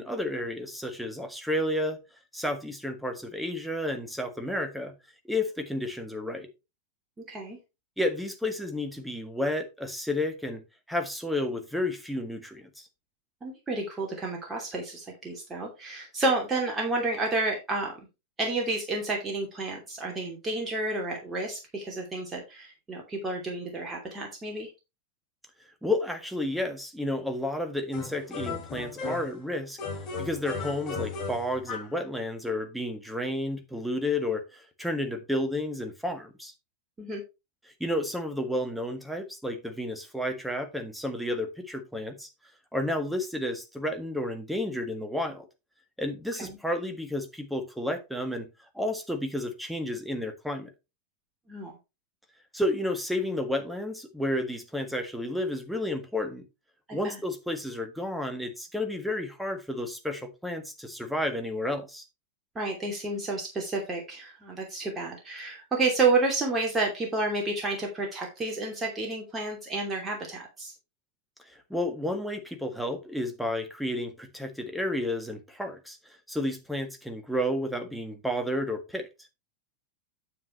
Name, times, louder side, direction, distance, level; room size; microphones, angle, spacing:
voice 1, 0.0-2.0 2.3-4.9 5.2-6.5 8.0-12.9 25.8-29.8 30.2-36.5 37.6-42.3 42.7-45.5 46.0-48.5 48.7-50.7 52.5-56.4 56.9-62.0 71.4-76.0 76.3-79.1, left 1 dB, ahead, 1.6 m, -31 dB
voice 2, 7.3-7.6 13.4-17.9 18.4-24.7 37.0-37.2 46.4-46.6 51.5-51.8 56.9-57.2 62.5-70.7, right 3 dB, 20° right, 2.7 m, -30 dB
sound 1, 27.9-29.4 29.8-32.0, left 4 dB, 35° left, 3.1 m, -36 dB
9.5 x 7.3 x 3.1 m
figure-of-eight pair, 90°, 0 cm